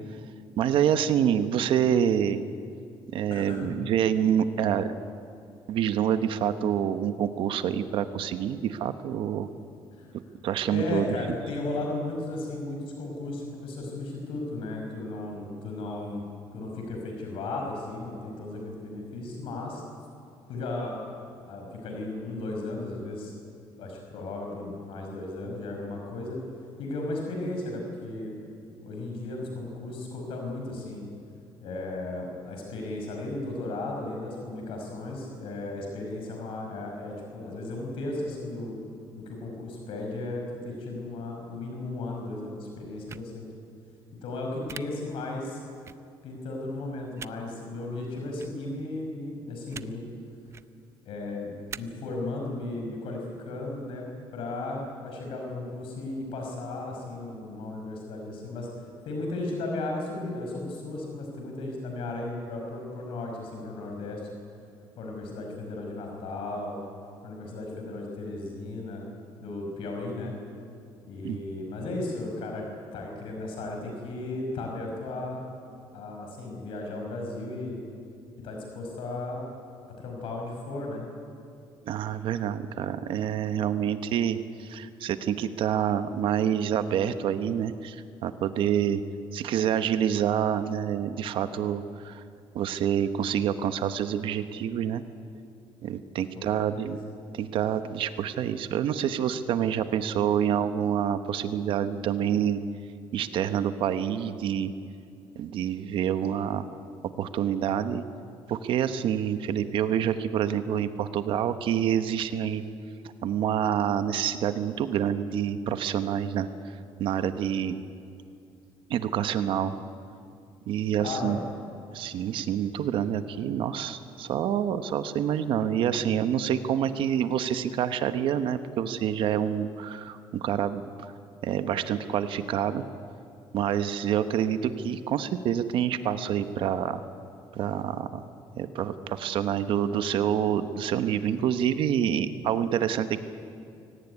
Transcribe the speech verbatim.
Mas aí, assim, você é, vê aí, é, vislumbra de fato um concurso aí para conseguir, de fato, ou tu, tu acha que é muito É, cara, difícil? tem rolado muitos assim, muitos concursos de professor substituto, né? Tu não, tu não, tu não fica efetivado, assim, não tem todos aqueles benefícios, mas tu já ah, fica ali um, dois anos, às vezes, eu acho que prorroga por mais de dois anos, já é alguma coisa, e ganha uma experiência, né? Porque hoje em dia nos concursos conta muito, assim, é, a experiência, além do doutorado, além das publicações, é, a experiência é uma, é, é, tipo, às vezes é um terço, assim, do, do que o concurso pede é tu ter tido uma, no mínimo um ano, dois anos de experiência docente. Então é o que tem, assim, mais pintando no momento, mas meu objetivo é seguir me, me assim, me, é, me formando, me, me qualificando, né, para chegar no concurso e passar, assim, numa universidade assim, mas tem muita gente da minha área, eu sou do Sul, assim, mas tem muita gente da minha área indo para o Norte, assim, para o Nordeste, para a Universidade Federal de Natal, a Universidade Federal de Teresina, do Piauí, né? E, mas é isso, o cara que tá querendo nessa área tem que estar tá aberto a, a, assim, viajar ao Brasil e estar tá disposto a, a trampar onde for, né? Ah, é verdade, cara. É, realmente você tem que estar mais aberto aí, né? Para poder, se quiser agilizar, né, de fato, você conseguir alcançar os seus objetivos, né? É, Tem que Com estar, certeza. tem que estar disposto a isso. Eu não sei se você também já pensou em alguma possibilidade também externa do país de, de ver uma oportunidade, porque assim, Felipe, eu vejo aqui, por exemplo, em Portugal, que existe aí uma necessidade muito grande de profissionais, né, na área de educacional. E assim, Ah, sim, sim, muito grande aqui, nossa, só, só você imaginando. E assim, eu não sei como é que você se encaixaria, né? Porque você já é um, um cara é, bastante qualificado, mas eu acredito que com certeza tem espaço aí para para profissionais do, do seu, do seu nível. Inclusive, algo interessante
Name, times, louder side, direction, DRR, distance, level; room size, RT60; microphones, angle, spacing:
voice 1, 0.6-2.4 3.1-4.9 5.7-9.5 10.4-11.1 71.2-71.4 81.9-89.0 89.3-92.2 92.5-95.0 95.8-97.0 97.3-102.6 103.1-104.7 105.4-106.7 107.2-108.0 108.5-112.6 113.2-116.5 117.0-117.8 118.9-119.8 120.7-121.4 121.9-131.1 131.4-132.8 133.5-137.0 137.5-138.3 138.6-143.2, right 9 dB, 65° right, 10 dB, 1.0 m, -27 dB
voice 2, 3.3-3.7 10.0-10.1 10.7-16.2 16.5-19.8 20.5-21.0 21.4-23.3 23.8-26.4 26.8-28.3 28.8-31.1 31.6-38.8 39.1-43.5 44.2-45.6 46.2-50.0 51.1-54.0 54.3-64.2 65.0-66.8 67.2-69.0 69.4-70.4 71.1-75.4 75.9-77.8 78.4-79.5 80.0-81.0 96.3-97.0 121.0-121.4, left 2 dB, 70° left, 1 dB, 5.3 m, -35 dB
sound 1, 43.1-43.3 44.7-44.8 45.9-46.0 47.2-47.3 48.4-48.5 49.7-49.9 50.4-50.7 51.7-51.8, right 6 dB, 30° right, 0.5 m, -40 dB
23.5 x 18.0 x 9.9 m, 2.5 s
cardioid pair, 140°, 9 cm